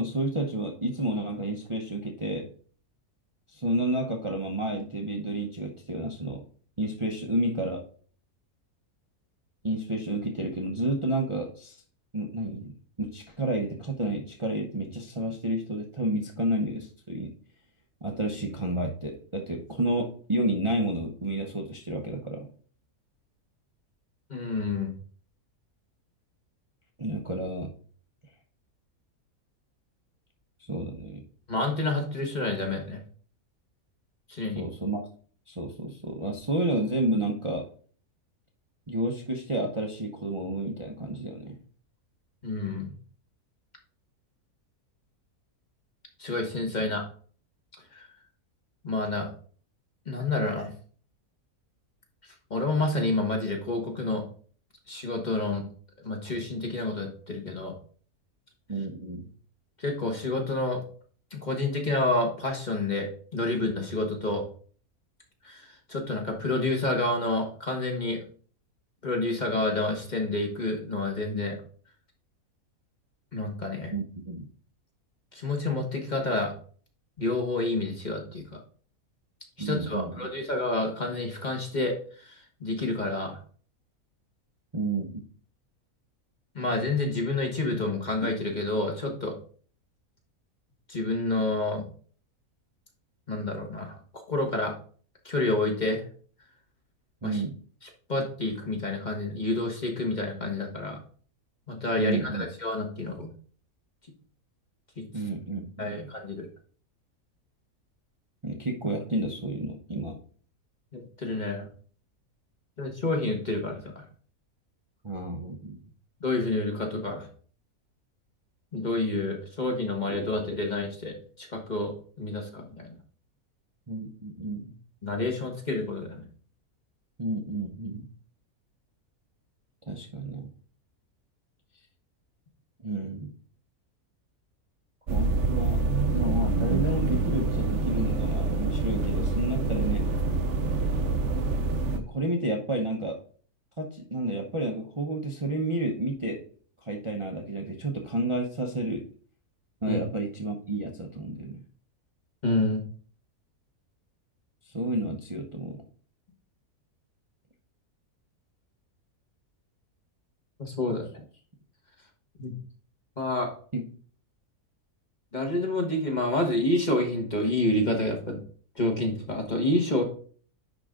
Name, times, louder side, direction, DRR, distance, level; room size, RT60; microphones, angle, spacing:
voice 1, 0.0-2.5 3.5-6.4 6.8-7.8 9.6-11.8 12.1-12.7 13.0-17.3 18.0-22.5 27.0-27.7 30.7-31.2 34.5-35.0 35.5-37.6 38.9-41.6 58.7-59.3 73.9-74.5 79.6-80.3 84.7-85.2 97.2-97.5 102.0-102.5 105.1-106.1 108.4-110.2 115.0-115.8 123.9-124.7 127.2-128.0 129.9-130.5 132.8-133.3 135.1-135.8 136.1-140.0 141.9-143.2 143.8-146.4 146.8-149.0 149.8-151.6 154.7-155.8 163.7-163.8, right 1 dB, 25° right, 1 dB, 0.8 m, -30 dB
voice 2, 24.3-24.9 31.5-33.0 34.3-34.6 42.4-42.9 46.2-47.0 47.9-48.1 48.8-49.3 50.1-50.7 52.5-54.2 54.9-55.6 56.0-57.8 59.8-60.8 61.3-64.4 65.4-68.2 69.0-71.6 73.3-73.9 75.3-76.5 77.2-78.6 79.6-82.0 82.2-83.4 86.5-89.4 90.9-91.8 93.3-94.7 95.2-96.0 97.2-97.4 98.1-101.0 101.7-103.3 105.0-105.1 105.8-106.5 110.9-111.7 112.8-114.0 116.2-117.3 118.7-122.9 125.0-126.3 149.9-150.0 152.4-152.8 160.6-161.1 162.4-162.5 163.2-163.5 165.3-168.4 168.7-170.0, left 2 dB, 30° left, 2 dB, 1.4 m, -29 dB
sound 1, 135.1-142.0, right 3 dB, 55° right, 1.0 m, -26 dB
10.5 x 4.0 x 3.7 m, 0.43 s
omnidirectional pair, 1.6 m